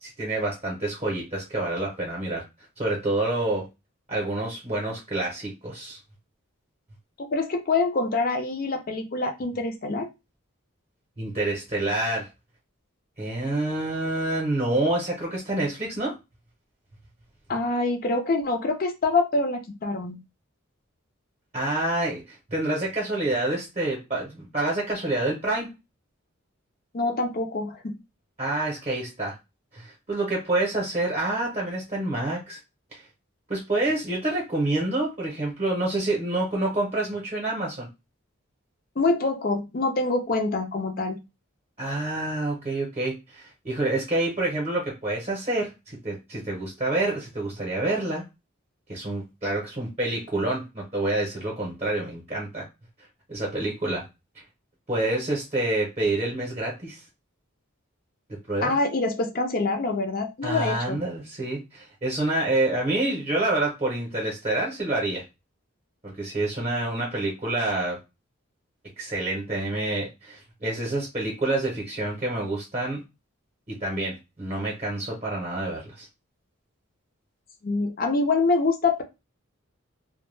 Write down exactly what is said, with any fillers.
sí tiene bastantes joyitas que vale la pena mirar. Sobre todo lo- algunos buenos clásicos. ¿Tú crees que puedo encontrar ahí la película Interestelar? Interestelar. Eh, no, esa creo que está en Netflix, ¿no? Ay, creo que no, creo que estaba, pero la quitaron. Ay, ¿tendrás de casualidad este, pa- pagas de casualidad el Prime? No, tampoco. Ah, es que ahí está. Pues lo que puedes hacer, ah, también está en Max. Pues puedes, yo te recomiendo, por ejemplo, no sé si no, no compras mucho en Amazon. Muy poco, no tengo cuenta como tal. Ah, ok, ok. Híjole, es que ahí, por ejemplo, lo que puedes hacer, si te, si te gusta ver, si te gustaría verla, que es un, claro que es un peliculón, no te voy a decir lo contrario, me encanta esa película. Puedes, este, pedir el mes gratis de prueba. Ah, y después cancelarlo, ¿verdad? No lo he hecho. Anda, sí. Es una, eh, a mí, yo la verdad, por Interestelar sí lo haría, porque sí es una, una película excelente. A mí me, es esas películas de ficción que me gustan y también no me canso para nada de verlas. Sí, a mí igual me gusta,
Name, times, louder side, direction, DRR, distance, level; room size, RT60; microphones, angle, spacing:
voice 1, 0.0-2.4 2.8-3.7 4.1-6.0 11.2-12.3 13.2-16.2 21.5-25.7 28.4-29.3 29.7-32.6 32.9-33.0 33.5-37.9 41.8-48.2 48.9-52.6 53.3-54.0 54.9-57.0 58.5-58.8 60.4-65.2 66.0-68.0 69.0-73.0 73.7-76.1, right 2 dB, 30° right, -3 dB, 0.8 m, -27 dB
voice 2, 7.2-10.1 17.5-20.2 26.9-27.9 39.0-41.2 58.6-61.0 77.6-79.0, left 3 dB, 45° left, 5 dB, 0.5 m, -25 dB
2.2 x 2.1 x 3.2 m, 0.24 s
head